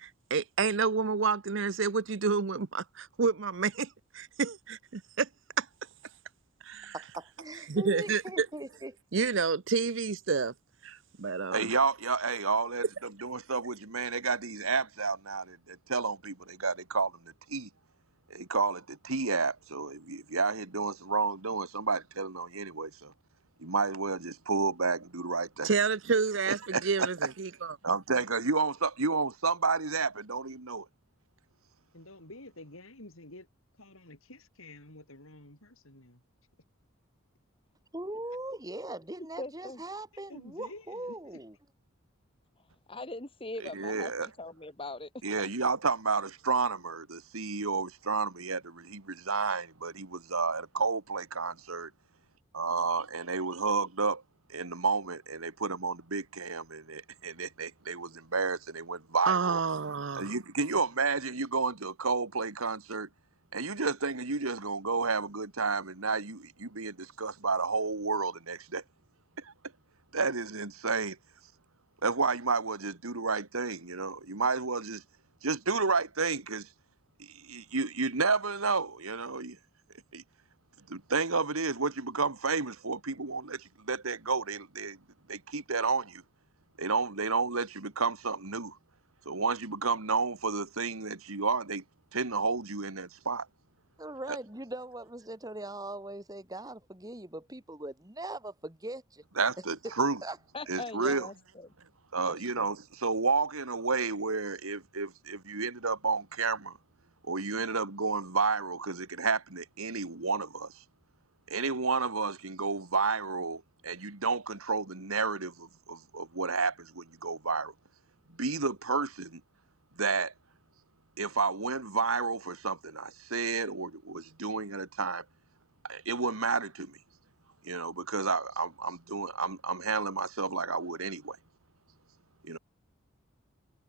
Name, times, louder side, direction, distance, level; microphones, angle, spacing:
voice 1, 0.0-5.3 5.6-5.7 6.6-6.9 7.7-8.5 9.1-10.5 10.8-11.7 25.6-27.8 59.3-60.3, right 5 dB, 60° right, 0.7 m, -29 dB
voice 2, 6.9-9.0 37.9-41.5 94.0-99.2 100.2-100.4, right 1 dB, 15° right, 1.9 m, -40 dB
voice 3, 11.5-17.7 18.3-23.1 23.6-25.7 26.5-27.3 27.8-30.9 43.7-44.3 45.2-51.9 52.5-54.2 54.5-59.6 60.2-63.1 63.5-68.8 69.4-69.5 70.1-71.2 72.0-75.0 75.4-76.7 77.3-79.6 80.1-80.2 80.9-85.0 85.3-86.2 86.8-88.8 89.3-91.8 92.1-93.5 94.3-94.4 99.4-100.2 100.7-101.3 102.1-106.8 107.3-110.7 111.5-117.7 118.4-119.4 120.0-120.3 121.2-125.2 125.8-127.0 127.6-131.4 132.4-132.6, right 4 dB, 90° right, 2.1 m, -31 dB
voice 4, 31.9-33.5 33.8-36.2 40.1-41.4, left 2 dB, 80° left, 7.1 m, -50 dB
voice 5, 39.2-39.8 42.9-45.1 100.5-101.7 102.2-102.7, left 2 dB, 25° left, 2.1 m, -41 dB
head